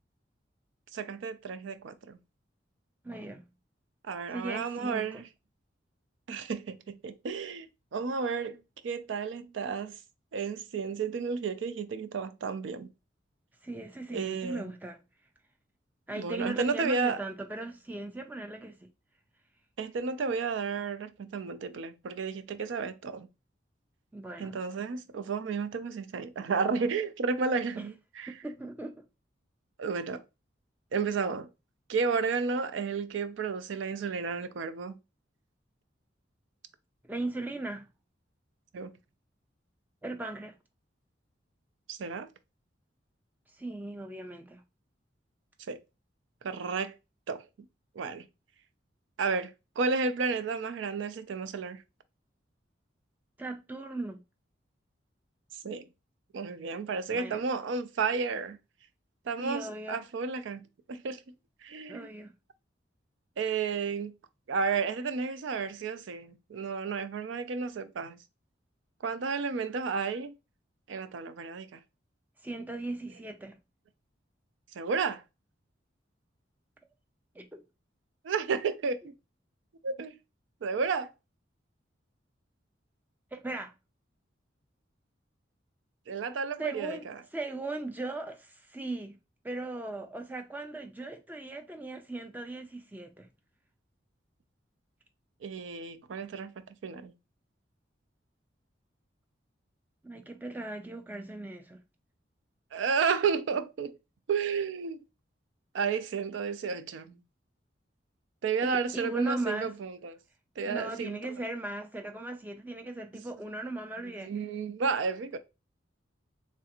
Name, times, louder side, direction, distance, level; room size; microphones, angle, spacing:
voice 1, 0.9-2.2 4.1-5.2 6.3-7.7 7.9-8.6 8.8-10.0 10.3-12.9 14.1-14.7 16.1-17.2 19.8-23.3 24.4-28.3 29.8-30.2 30.9-31.5 31.9-34.9 38.7-38.9 41.9-42.3 45.7-45.8 46.4-46.9 47.3-47.4 48.0-48.2 49.2-51.8 55.6-55.9 56.3-58.6 59.3-61.2 61.6-62.1 63.4-64.1 64.5-68.2 69.0-70.3 70.9-71.8 74.8-75.2 78.2-79.0 79.8-80.1 80.6-81.1 86.1-87.1 95.4-97.1 102.7-103.9 104.3-105.0 105.7-107.2 108.4-110.2 110.6-111.2 114.2-115.4, right 5 dB, 85° right, 0.4 m, -32 dB
voice 2, 3.0-3.4 4.3-5.2 13.6-15.0 16.1-18.8 24.1-24.5 27.8-27.9 28.4-29.0 37.0-37.9 40.0-40.5 43.6-44.6 53.4-54.2 57.1-57.4 59.4-60.0 61.9-62.3 72.4-73.6 77.3-77.6 83.3-83.7 86.6-87.1 87.3-89.2 89.4-93.3 100.0-101.8 108.6-109.7 110.6-114.3, right 2 dB, 10° right, 0.4 m, -38 dB
3.2 x 2.4 x 2.8 m
head